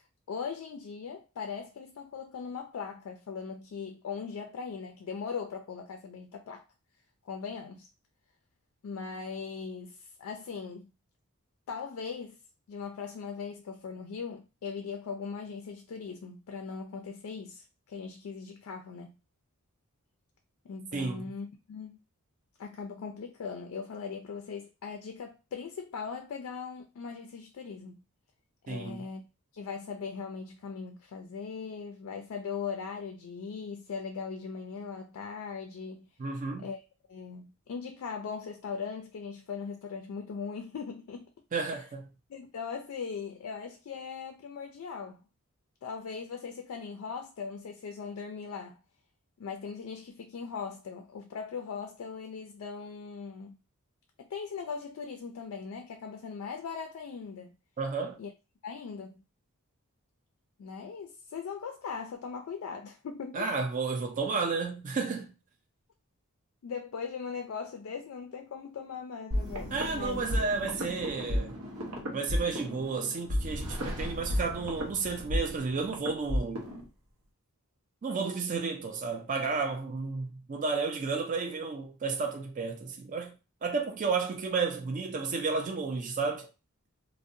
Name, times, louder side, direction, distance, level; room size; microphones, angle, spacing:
voice 1, 0.3-6.6 7.3-7.9 8.8-10.9 11.7-12.4 12.7-19.2 20.6-22.0 22.6-28.0 28.6-29.3 29.5-36.1 36.6-36.8 37.1-41.3 42.3-45.2 45.8-48.8 49.4-53.6 54.2-57.5 58.2-58.3 58.6-59.2 60.6-63.5 66.6-70.3, left 5 dB, 65° left, 0.3 m, -39 dB
voice 2, 20.9-21.3 28.7-29.0 36.2-36.6 41.5-42.1 57.8-58.2 63.3-65.3 69.7-71.6 72.1-76.6 78.0-83.3 83.6-86.5, right 4 dB, 35° right, 0.4 m, -32 dB
sound 1, 69.3-76.9, equal, 70° right, 0.7 m, -33 dB
2.5 x 2.0 x 2.6 m
head